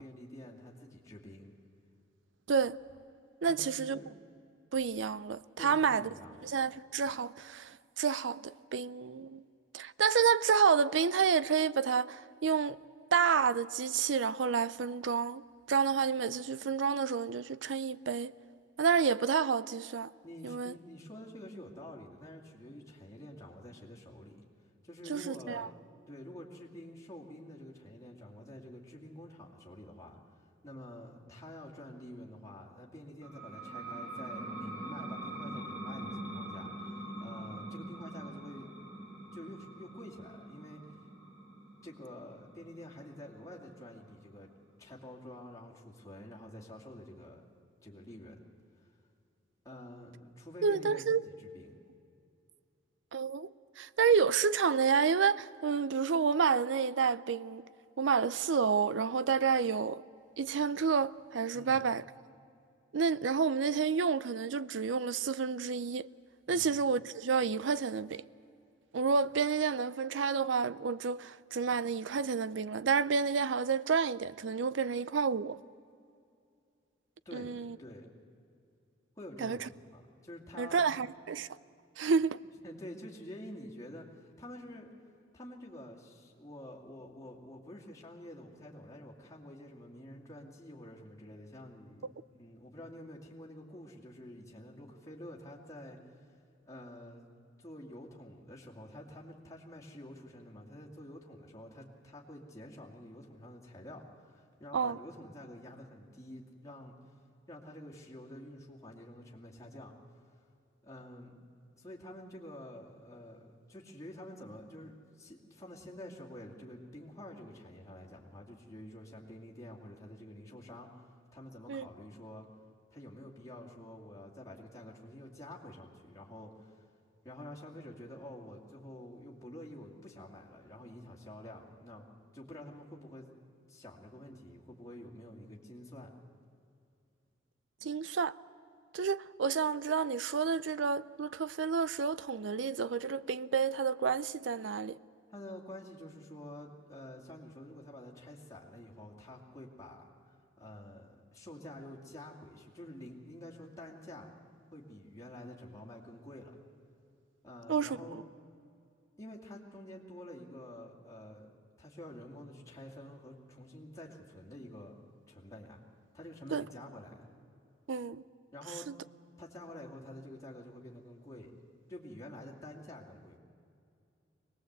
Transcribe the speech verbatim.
便利店他自己制冰。对，那其实就不一样了。他买的现在是制好制好的冰，但是他制好的冰，他也可以把它用大的机器然后来分装。这样的话，你每次去分装的时候，你就去称一杯，但是也不太好计算，你因为你你说的这个是有道理的，但是取决于产业链掌握在谁的手里。就是就如果是这样。对，如果制冰售冰的这个产业链掌握在这个制冰工厂的手里的话，那么他要赚利润的话，那便利店再把它拆开，再明卖，把冰块再明卖的情况下，呃，这个冰块价格就会就又又贵起来了，因为这个便利店还得再额外再赚一笔这个拆包装，然后储存，然后再销售的这个这个利润。呃，除非对，便利店但是自己制冰。嗯，但是有市场的呀，因为嗯，比如说我买的那一袋冰，我买了四欧，然后大概有一千克还是八百克，那然后我们那天用可能就只用了四分之一，那其实我只需要一块钱的冰。我如果便利店能分拆的话，我就只买那一块钱的冰了，但是便利店还要再赚一点，可能就会变成一块五。对嗯，对，会有这感觉成种情况，就是感觉赚的还是他很少。对，就取决于你觉得他们是他们这个，我我我我不是学商业的，我不太懂，但是我看过一些什么名人传记或者什么之类的，像嗯，我不知道你有没有听过那个故事，就是以前的洛克菲勒他在呃做油桶的时候，他他们他是卖石油出身的嘛，他在做油桶的时候，他他会减少那个油桶上的材料，然后把油哦桶价格压得很低，让让他这个石油的运输环节中的成本下降。嗯，所以他们这个呃，就取决于他们怎么就是现放在现代社会这个冰块儿这个产业上来讲的话，就取决于说像便利店或者它的这个零售商，他们怎么嗯考虑说他有没有必要说我要再把这个价格重新又加回上去，然后然后让消费者觉得哦，我最后又不乐意，我不想买了，然后影响销量，那就不知道他们会不会想这个问题，会不会有没有一个精算？精算。就是我想知道你说的这个洛克菲勒石油桶的例子和这个冰杯它的关系在哪里？它的关系就是说，呃，像你说，如果他把它拆散了以后，他会把呃售价又加回去，就是零应该说单价会比原来的整包卖更贵了。呃，为什么？然后因为它中间多了一个呃，它需要人工的去拆分和重新再储存的一个成本呀，它这个成本得对，加回来。嗯，然后是的。它加回来以后，它的这个价格就会变得更贵，就比原来的单价更贵。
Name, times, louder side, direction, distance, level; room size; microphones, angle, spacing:
voice 1, 0.0-1.5 3.4-4.1 5.6-6.4 20.2-24.4 24.8-25.7 26.1-38.7 39.3-40.8 41.8-44.5 44.8-47.5 47.8-48.4 48.8-48.9 49.6-51.7 61.5-61.8 66.5-66.7 77.3-77.5 77.8-78.1 79.2-81.0 82.6-84.9 85.3-96.0 96.7-97.3 97.6-106.9 107.5-109.9 110.2-110.4 110.8-111.4 111.8-122.4 122.9-126.9 127.2-132.1 132.3-133.3 133.7-136.2 145.3-154.3 154.7-156.6 157.4-158.2 159.2-161.5 161.8-165.8 166.1-167.3 168.5-168.9 169.4-171.6 171.9-173.4, left 1 dB, 15° left, 2.4 m, -49 dB
voice 2, 3.4-4.0 4.7-6.1 6.4-9.4 9.7-12.8 13.1-15.4 15.7-18.3 18.8-20.1 20.4-20.7 25.1-25.7 50.6-51.2 53.1-53.5 53.8-57.6 58.0-60.0 60.4-62.0 62.9-66.1 66.5-68.2 68.9-75.6 77.3-77.8 79.4-79.6 80.6-81.5 82.0-82.4 104.7-105.0 121.7-121.9 137.8-138.4 138.9-145.0 157.7-158.0 166.5-166.7 167.9-168.2 168.9-169.0, right 6 dB, 70° right, 0.5 m, -29 dB
sound 1, 33.2-44.5, right 1 dB, 5° right, 3.8 m, -44 dB
23.0 x 19.5 x 8.1 m
head